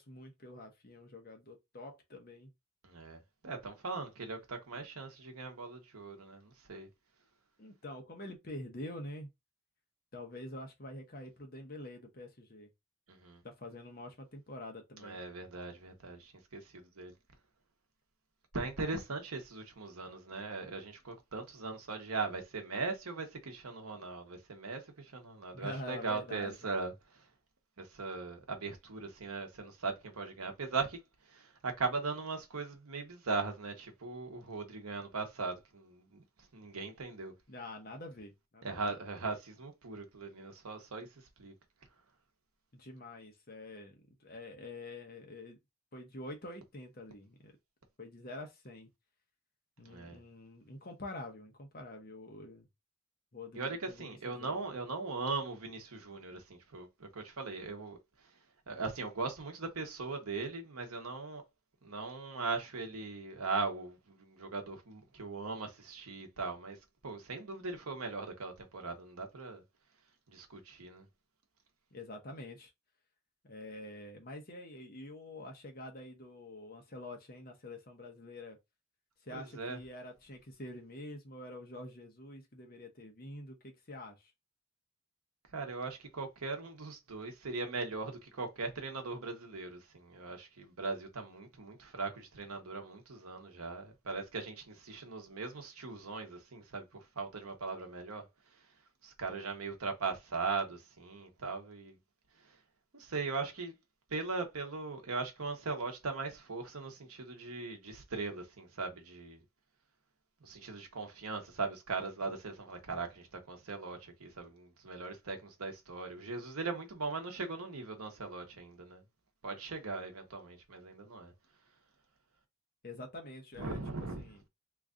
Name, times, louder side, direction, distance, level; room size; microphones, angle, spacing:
voice 1, 0.0-2.5 7.6-9.3 10.1-12.7 13.4-15.2 25.5-26.7 37.5-39.0 42.7-45.6 45.9-47.6 48.0-48.9 49.8-52.7 53.3-54.6 71.9-72.7 73.4-78.6 79.2-84.3 122.8-123.8 124.2-124.4, left 1 dB, 40° left, 0.9 m, -47 dB
voice 2, 2.8-6.9 13.1-13.4 15.0-17.1 18.5-27.2 27.8-31.0 31.3-36.2 36.5-37.3 38.6-41.1 41.4-41.5 49.8-50.2 53.5-58.0 58.7-61.4 61.8-66.8 67.0-69.6 70.3-71.0 79.3-79.8 85.5-96.8 97.2-98.3 99.0-102.0 102.5-102.6 102.9-103.7 104.1-109.4 110.4-119.0 119.4-121.3 123.6-124.3, right 4 dB, 85° right, 1.0 m, -39 dB
3.1 x 2.5 x 3.7 m
head